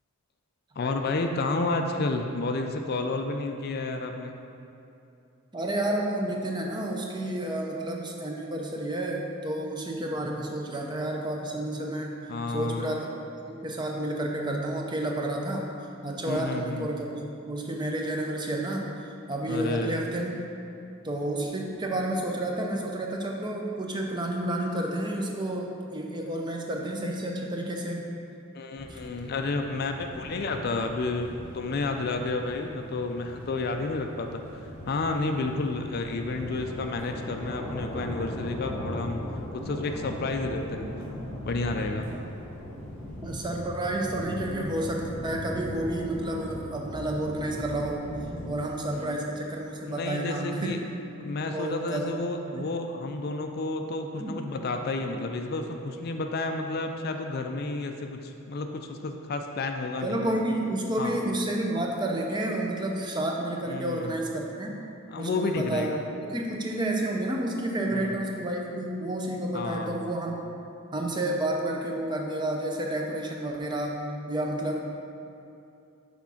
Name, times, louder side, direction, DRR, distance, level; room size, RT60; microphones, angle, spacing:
voice 1, 0.8-4.3 12.3-13.0 16.3-16.9 19.5-19.9 28.5-40.8 41.4-42.1 48.9-49.2 49.8-50.8 51.2-60.2 61.0-61.2 63.7-64.2 65.1-66.0 67.9-68.2 69.5-70.1, left 3 dB, 45° left, 5 dB, 0.4 m, -31 dB
voice 2, 5.5-12.2 12.5-13.1 13.5-15.7 16.0-20.4 21.0-28.0 28.9-29.0 43.2-48.2 48.4-50.8 51.5-52.2 52.6-52.7 54.2-54.3 60.0-64.7 65.2-65.9 66.2-70.3 70.9-74.0 74.3-74.8, right 1 dB, 20° right, 0 dB, 0.5 m, -30 dB
sound 1, 28.8-48.4, left 1 dB, 10° left, 1.2 m, -39 dB
6.2 x 3.5 x 5.7 m, 2.6 s
head